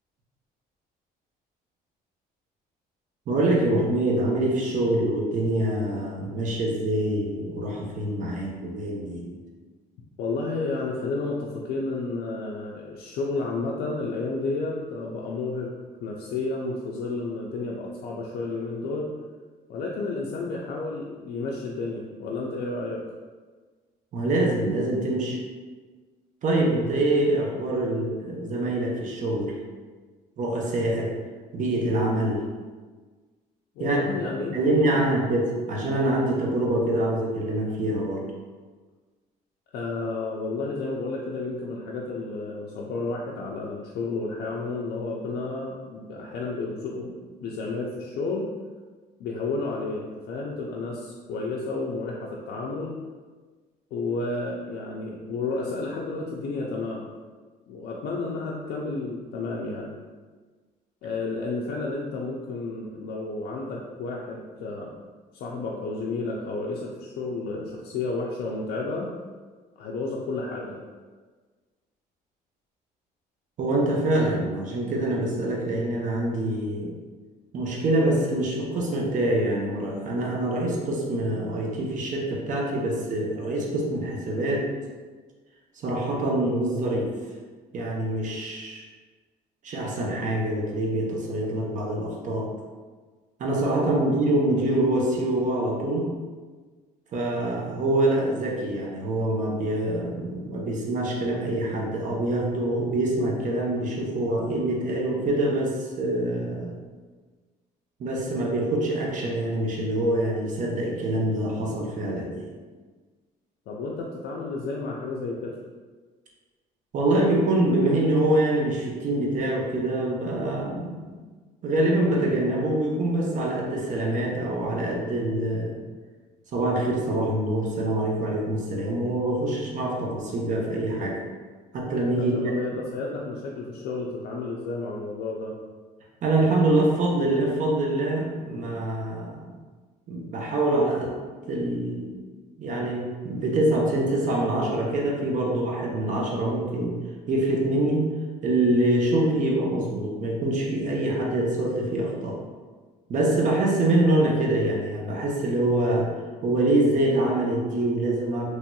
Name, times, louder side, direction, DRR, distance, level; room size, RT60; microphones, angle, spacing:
voice 1, 3.3-9.3 24.1-25.4 26.4-29.5 30.4-31.1 31.5-32.4 33.8-34.1 34.5-38.2 73.6-76.9 77.5-84.7 85.8-87.1 87.7-88.8 89.6-92.5 93.4-96.1 97.1-106.8 108.0-112.4 116.9-121.1 121.6-125.8 126.5-131.2 131.7-132.4 136.2-139.6 140.1-141.2 141.5-142.2 142.6-147.0 147.3-148.1 148.4-152.4 153.1-156.1 156.4-158.5, right 1 dB, 50° right, -2 dB, 0.7 m, -25 dB
voice 2, 10.2-15.7 16.0-19.1 19.7-23.0 33.8-35.0 39.7-47.2 47.4-48.5 49.2-53.0 53.9-57.1 57.7-60.0 61.0-64.9 65.3-69.1 69.8-70.8 113.7-115.6 132.2-135.6, left 3 dB, 70° left, -3 dB, 0.4 m, -31 dB
3.0 x 2.8 x 2.2 m, 1.4 s
cardioid pair, 110°, 17 cm